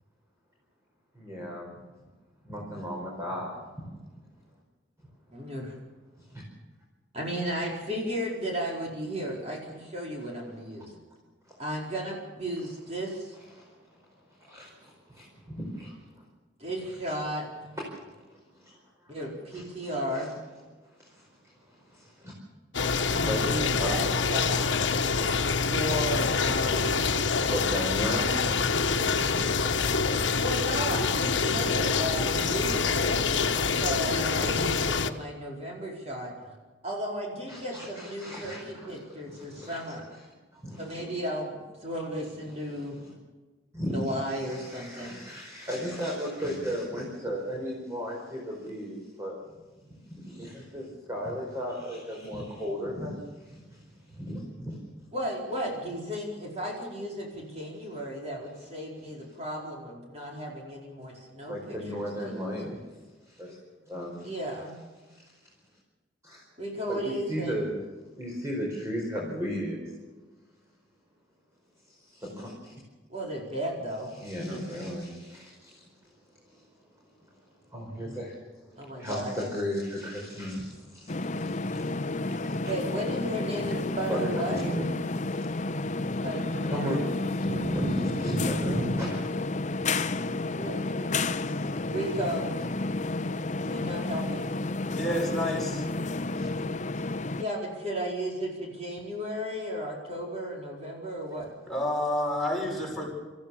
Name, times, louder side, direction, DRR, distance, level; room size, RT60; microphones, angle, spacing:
voice 1, 1.1-1.7 2.4-3.9 6.2-6.4 11.4-11.5 13.5-14.0 14.3-16.0 17.8-18.0 18.5-19.2 19.5-19.8 20.1-20.2 21.0-22.3 23.0-24.3 24.5-24.8 26.8-29.9 31.5-31.7 32.1-32.9 37.5-39.9 40.5-41.1 42.4-43.1 43.7-49.4 49.9-55.1 61.5-62.8 63.3-63.6 63.9-64.3 65.1-65.3 66.2-66.4 66.9-67.7 68.2-69.8 71.9-72.7 74.2-76.1 76.4-76.7 77.3-77.4 77.7-81.9 82.3-82.5 84.1-85.5 86.7-89.3 91.4-91.7 96.3-96.6, equal, 15° right, -3 dB, 4.9 m, -36 dB
voice 2, 5.3-5.7 7.1-10.9 11.6-13.4 16.6-17.8 19.1-20.4 23.0-24.6 25.7-27.0 30.4-32.8 33.8-36.5 36.8-40.1 40.8-41.5 41.8-43.0 43.9-45.2 55.1-62.6 64.2-64.8 66.6-67.6 73.1-74.1 74.5-74.8 78.8-79.3 82.7-84.6 86.1-86.8 87.2-87.7 90.2-91.2 91.9-92.5 93.7-94.5 97.3-101.5, equal, 35° right, -2 dB, 4.7 m, -34 dB
sound 1, 22.7-35.1, left 5 dB, 85° left, 1.2 m, -26 dB
sound 2, 81.1-97.4, left 2 dB, 40° left, 0.8 m, -31 dB
voice 3, 94.9-95.9 101.7-103.1, left 1 dB, ahead, -3 dB, 6.2 m, -29 dB
27.5 x 15.0 x 7.1 m, 1.3 s
head